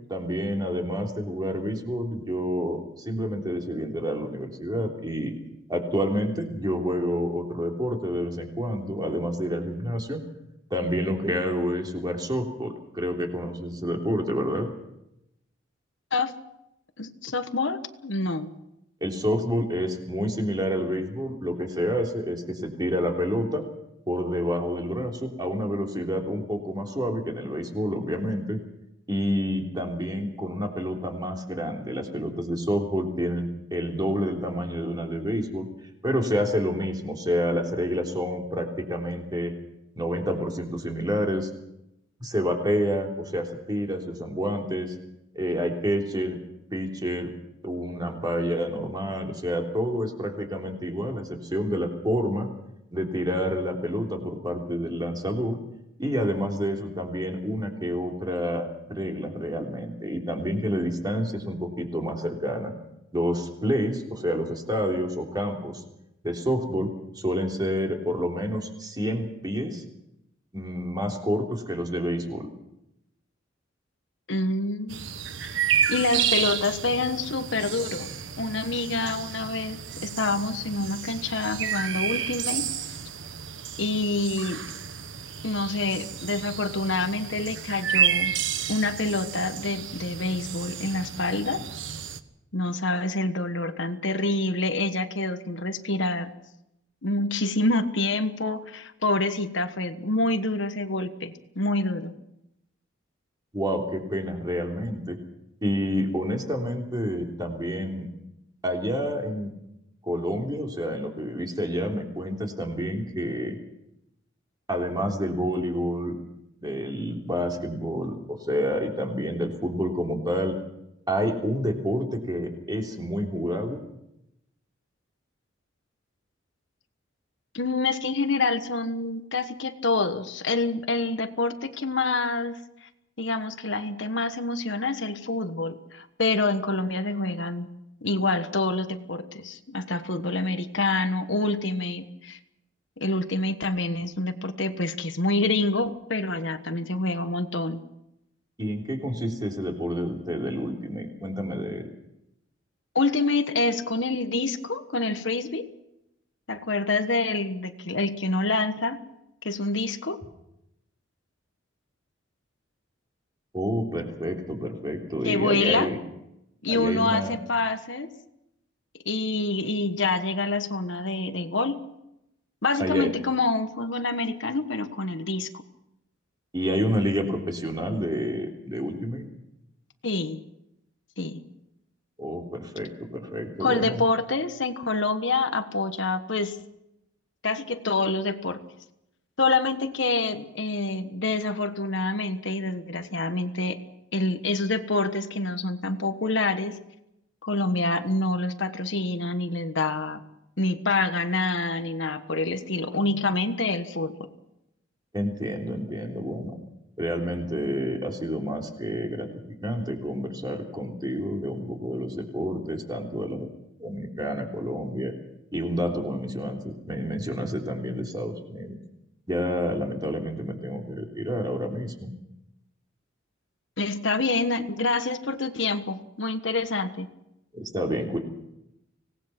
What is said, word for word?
También, además de jugar béisbol, yo simplemente decidí entrar a la universidad y actualmente yo juego otro deporte de vez en cuando, además de ir al gimnasio. También lo que hago es jugar softball. Creo que conoces ese deporte, ¿verdad? Soft, softball? No. El softball es muy similar al béisbol. Lo que se hace es que se tira la pelota por debajo del brazo a una velocidad un poco más suave que en el béisbol, obviamente, y también con una pelota más grande. Las pelotas de softball tienen el doble del tamaño de una de béisbol, pero se hace lo mismo, o sea, las reglas son prácticamente noventa por ciento similares. Se batea, o sea, se tira, se usan guantes, eh, hay catcher, pitcher, una palla normal, o sea, todo es prácticamente igual, a excepción de la forma de tirar la pelota por parte del lanzador y además de eso también una que otra regla realmente y también que la distancia es un poquito más cercana. Los plays, o sea, los estadios o campos de softball suelen ser por lo menos cien pies mm, más cortos que los de béisbol. Mm. Y las pelotas pegan súper duro. Una amiga una vez estábamos en una cancha jugando Ultimate y no sé, desafortunadamente le cayó una pelota de, de béisbol en la espalda. No sabes el dolor tan terrible. Ella quedó sin respirar muchísimo tiempo. Pobrecita, fue muy duro ese golpe, muy duro. Wow, qué pena realmente. Y honestamente también allá en Colombia, o sea, en lo que viviste allá, me cuentas también que además del voleibol, del básquetbol, o sea, y también del fútbol como tal, hay un deporte que es muy jugado. Mm, Es que en general son casi que todos. El, el deporte que más, digamos que la gente más se emociona es el fútbol, pero en Colombia se juegan igual todos los deportes, hasta fútbol americano, ultimate. El ultimate también es un deporte pues que es muy gringo, pero allá también se juega un montón. ¿Y en qué consiste ese deporte de- del Ultimate? Cuéntame de él. Ultimate es con el disco, con el frisbee. ¿Te acuerdas del de que, el que uno lanza, que es un disco? Oh, perfecto, perfecto. Que Y allá vuela hay, y allá hay uno hace una, pases y, y ya llega a la zona de, de gol. allá, Básicamente como un fútbol americano, pero con el disco. y hay una liga profesional de, de Ultimate. Sí, sí. Oh, perfecto, perfecto. Bueno, Coldeportes en Colombia apoya pues casi que todos los deportes. Solamente que eh, desafortunadamente y desgraciadamente el- esos deportes que no son tan populares, Colombia no los patrocina, ni les da, ni paga nada, ni nada por el estilo, únicamente el fútbol. entiendo, entiendo. Bueno, realmente ha sido más que gratificante conversar contigo de un poco de los deportes, tanto de la República Dominicana, Colombia, y un dato como mencionaste, me mencionaste también de Estados Unidos. Ya lamentablemente me tengo que retirar ahora mismo. Está bien, gracias por tu tiempo, muy interesante. Está bien, cuídate.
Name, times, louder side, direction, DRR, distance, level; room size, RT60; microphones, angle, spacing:
voice 1, 0.1-5.3 5.7-10.2 10.7-14.7 19.0-23.6 24.1-28.6 29.1-35.7 36.0-39.5 40.0-41.5 42.2-44.9 45.3-46.4 46.7-47.3 47.6-52.5 52.9-55.6 56.0-62.7 63.1-65.8 66.2-69.8 70.5-72.5 103.5-105.2 105.6-108.1 108.6-109.5 110.0-113.6 114.7-116.1 116.6-120.5 121.1-123.8 148.6-151.9 163.5-166.0 166.7-167.3 172.8-173.1 176.5-179.3 182.2-184.0 205.1-206.6 207.0-213.5 213.8-215.1 215.5-218.8 219.3-222.1 227.5-228.2, equal, 20° right, 1 dB, 3.4 m, -29 dB
voice 2, 17.0-18.5 74.3-75.1 75.6-75.7 75.9-78.1 78.4-82.7 83.8-84.6 85.4-88.3 88.7-91.6 92.5-96.3 97.0-102.1 127.5-132.6 133.2-137.7 138.0-142.4 143.0-147.8 152.9-155.7 156.5-159.0 159.4-160.2 165.2-165.9 166.6-168.1 169.0-171.8 172.6-175.5 180.0-180.4 181.2-181.4 183.6-186.6 187.4-188.6 189.4-193.8 194.1-196.8 197.4-200.2 200.6-204.3 223.8-227.1, left 3 dB, 65° left, 9 dB, 1.3 m, -27 dB
sound 1, 74.9-92.2, right 8 dB, 75° right, 1.3 m, -31 dB
25.5 x 19.0 x 6.1 m, 0.83 s
head